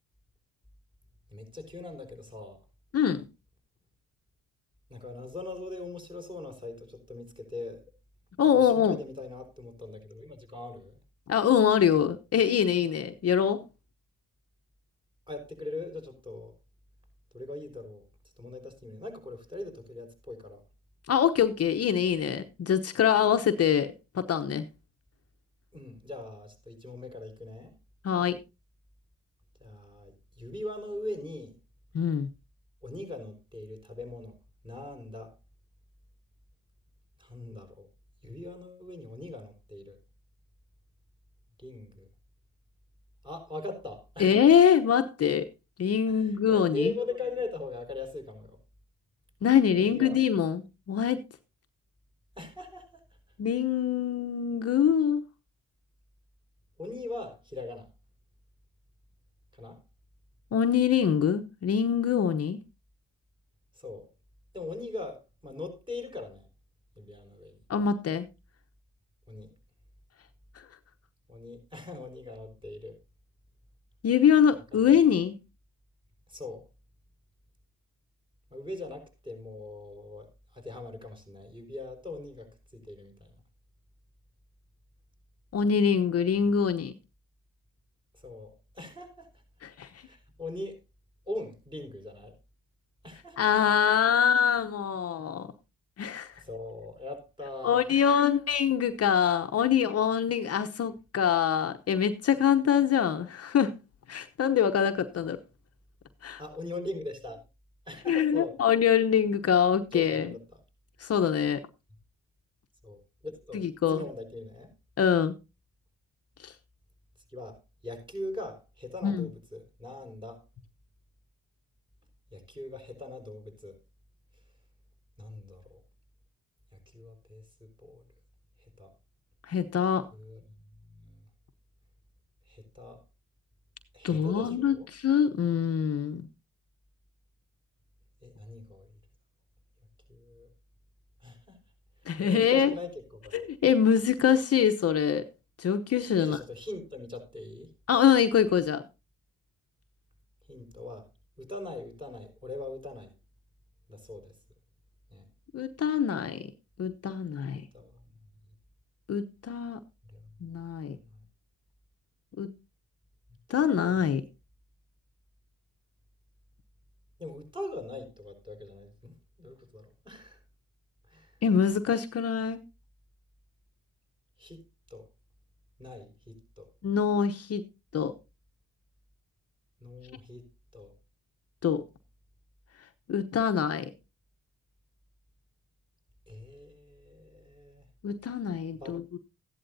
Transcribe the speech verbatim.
めっちゃ急なんだけどさ、うん。なんかなぞなぞで面白そうなサイトちょっと見つけて、おうおうおう。一緒に解いてみたいなって思ったんだけど、今時間ある？あ、うん、あるよ。え、いいね、いいね。やろあ、やってくれる？じゃあちょっと、どれがいいだろう。ちょっと問題出してみる。なんかこれふたりで解けるやつっぽいから。う。あ、オッケーオッケー。いいね、いいね。じゃあ力合わせてパターンね。うん、じゃあちょっといち問目からいくね。はーい。じゃあ、指輪の上にうん。鬼が乗っている食べ物、なんだ？なんだろう。指輪の上に鬼が乗っている。リング。あ、わかった。えー、待って。リンこれ英グ鬼語で考えた方がわかりやすいかもよ。何リングデ鬼が、ィーモン ?What? リング鬼はひらがなかな。鬼リングリング鬼そう。でも鬼が、まあ、乗っているからね。指輪の上に。あ、待って。鬼。鬼。鬼が乗っている。指輪のわかる？上にそう。まあ上じゃなくても当てはまるかもしれない。指輪と鬼がくっついているみたいな。鬼リング、リング鬼。そう。鬼、オン、リングじゃない？あー、もそう、やったう。オニー。オンリングか。オニオンリング。あ、そっか。え、めっちゃ簡単じゃん。なんでわからなかったんだろう。あ、オニオンリングでした。そオニオンリングか。オッう。超簡単だケー。った。そうだね。そう。じゃあちょっと次行こ次の問題いってみるね。う。うん。次は、野球が下手な動うん。物、なんだ？野球が下手な動物、なんだろう。野球はベースボール、下下手。手、うーん、下手、下手で動物しょ？うん。え、何がいる？野球。難しくなえい？結構これ。え、難しい、それ。上級者じゃない。じゃあちょっとヒント見ちゃっていい？あ、うん、行こう行こう、じゃあ。ヒントは、打たない打たない、俺は打たないだそうです。ね。歌たない、歌たない、打たない、歌た俺はない、歌たない。打たない。でも歌がないとかってわけじゃないですね。どういうことだろう。え、難しくない？ヒット、ない、ヒット、ノーヒットノーヒット、と、歌ない、え歌ない、ー、バッ、動物。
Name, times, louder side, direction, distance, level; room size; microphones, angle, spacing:
voice 1, 1.3-2.6 4.9-7.9 8.5-11.0 15.3-16.5 17.3-18.0 18.4-20.6 25.7-27.8 29.6-31.6 32.8-34.4 34.6-35.3 37.2-37.9 38.2-40.0 41.6-42.1 43.2-44.5 46.1-48.6 49.7-50.2 52.4-53.0 56.8-57.9 59.5-59.8 63.8-64.1 64.5-66.5 67.0-67.6 69.3-69.5 71.3-73.0 74.7-74.8 76.3-76.7 78.5-83.3 88.1-89.3 90.0-90.8 91.3-92.3 93.0-93.4 96.3-98.3 106.4-107.5 107.9-108.6 109.9-110.4 112.8-114.7 117.3-120.4 122.3-123.8 125.2-125.8 126.9-128.1 128.8-128.9 130.1-130.4 131.0-131.2 132.5-133.0 133.9-134.9 138.2-138.9 140.1-140.5 141.2-141.6 142.2-143.4 146.2-147.7 150.5-151.1 151.4-153.1 153.9-154.3 155.1-155.3 157.7-158.0 160.1-160.2 160.9-161.0 163.5-163.6 167.2-170.4 171.1-171.3 174.4-175.1 175.8-176.7 179.8-180.4 180.7-180.9 186.3-187.9 188.7-189.0, left 2 dB, 15° right, 5.1 m, -41 dB
voice 2, 2.9-3.3 8.4-9.0 11.3-13.6 21.1-24.6 28.0-28.4 31.9-32.3 44.2-45.5 45.8-46.9 49.4-51.2 53.4-55.2 60.5-62.6 67.7-68.3 74.0-75.4 85.5-86.9 89.6-89.9 93.4-95.5 96.0-96.3 97.6-103.7 104.1-105.4 106.2-106.4 108.1-110.3 111.0-111.6 113.5-114.0 115.0-115.3 116.4-116.5 119.0-119.3 129.5-130.1 134.0-136.3 142.1-142.7 143.3-145.2 145.6-146.4 147.9-148.8 155.5-156.5 156.8-157.6 159.1-159.8 160.4-161.0 162.4-162.5 163.5-164.2 171.4-172.6 176.8-177.6 177.9-178.1 181.6-181.8 183.1-183.9 188.0-189.2, left 8 dB, 50° left, 1.0 m, -24 dB
15.0 x 11.0 x 2.7 m
supercardioid pair, 75°, 32 cm